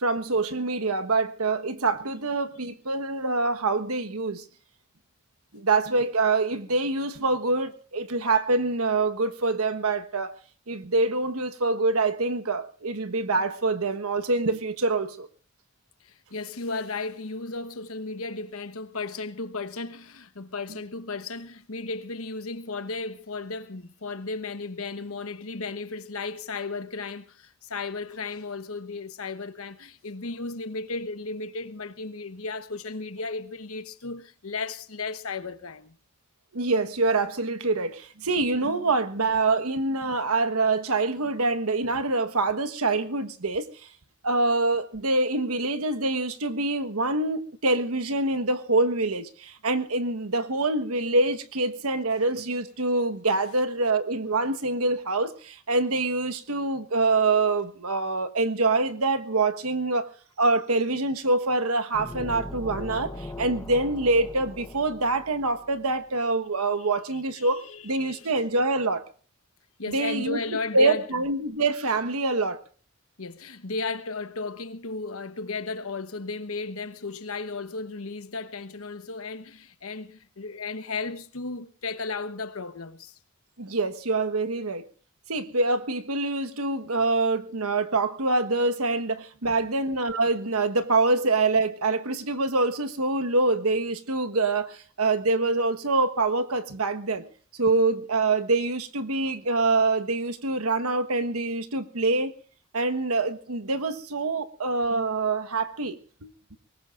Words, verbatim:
from social media, but uh, it's up to the people uh, how they use. That's why uh, if they use for good, it will happen uh, good for them, but uh, if they don't use for good, I think uh, it will be bad for them also in the future also. Yes, you are right. Use of social media depends on person to person, person to person. Mean it will using for the for the for the many ben- monetary benefits like cyber crime, cyber crime also the cyber crime. If we use limited limited multimedia social media, it will leads to less less cyber crime. Yes, you are absolutely right. See, you know what? ba- In uh, our uh, childhood and in our uh, father's childhood's days, uh, they in villages there used to be one television in the whole village, and in the whole village, kids and adults used to gather uh, in one single house, and they used to uh, uh, enjoy that watching uh, a television show for uh, half an hour to one hour, and then later before that and after that uh, uh, watching the show, they used to enjoy a lot. Yes, They enjoy used a to lot. They spare are time with their family a lot. Yes, they are t- uh, talking to uh, together also. They made them socialize also, release the tension also, and and and helps to tackle out the problems. Yes, you are very right. See, pe- uh, people used to uh, n- uh, talk to others, and back then uh, n- the powers uh, like electricity was also so low. They used to uh, uh, there was also power cuts back then. So uh, they used to be uh, they used to run out and they used to play, and uh, they were so uh, happy.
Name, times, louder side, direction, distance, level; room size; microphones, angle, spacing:
voice 1, 0.0-4.4 5.5-10.3 10.7-15.3 36.5-43.7 44.2-60.1 60.4-69.0 69.9-70.4 70.7-72.6 83.6-84.8 85.3-97.3 97.6-102.3 102.7-106.6, right 3 dB, 85° right, 1.4 m, -25 dB
voice 2, 16.0-36.0 66.8-68.3 69.8-71.1 73.2-83.2 89.4-89.5, left 3 dB, 70° left, 1.1 m, -35 dB
sound 1, 61.9-65.7, left 1 dB, 15° left, 1.0 m, -39 dB
23.0 x 19.5 x 2.5 m
head